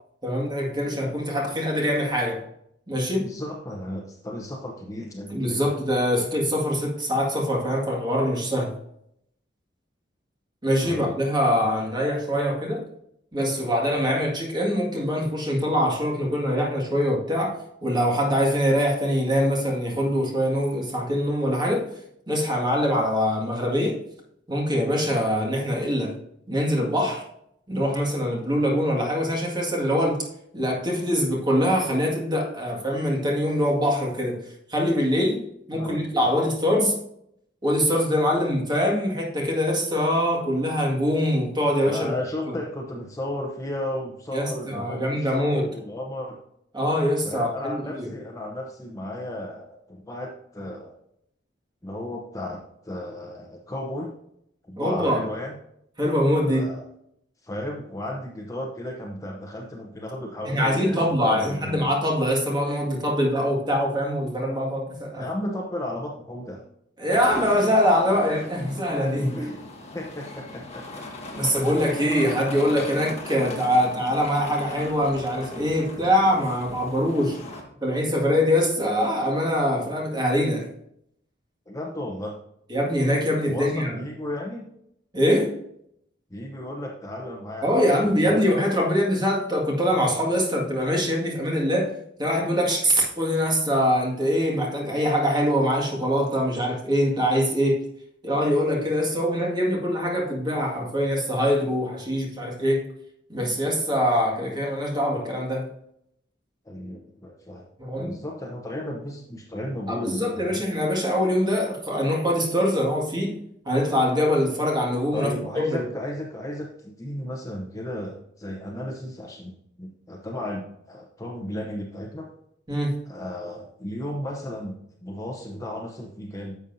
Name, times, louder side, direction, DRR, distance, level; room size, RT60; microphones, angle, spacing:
voice 1, 0.2-2.4 2.9-3.3 5.3-8.8 10.6-12.9 13.3-17.5 17.8-21.9 22.3-24.0 24.5-26.1 26.5-27.2 27.7-30.2 30.5-34.4 34.7-36.9 37.6-42.1 42.5-42.6 44.3-45.7 46.7-48.1 54.8-55.2 56.0-56.7 60.5-65.3 67.0-69.5 71.3-77.4 77.8-80.7 82.7-84.0 85.1-85.5 87.6-91.9 92.2-97.8 98.2-102.9 103.3-105.7 107.8-108.2 109.9-113.4 113.7-115.9 122.7-123.0, equal, 25° right, -2 dB, 2.0 m, -23 dB
voice 2, 3.2-5.7 10.8-11.2 35.7-36.4 41.9-46.4 47.2-50.9 51.8-54.1 54.7-55.6 56.4-56.8 57.4-61.9 65.1-66.6 69.3-69.6 69.9-71.1 81.7-82.3 83.4-84.7 86.3-88.1 106.7-107.6 107.9-110.6 115.1-122.3 123.1-126.6, left 1 dB, 20° left, 0 dB, 0.9 m, -34 dB
sound 1, 67.1-77.6, left 2 dB, 35° left, 1.8 m, -39 dB
10.5 x 7.1 x 2.7 m, 0.74 s
head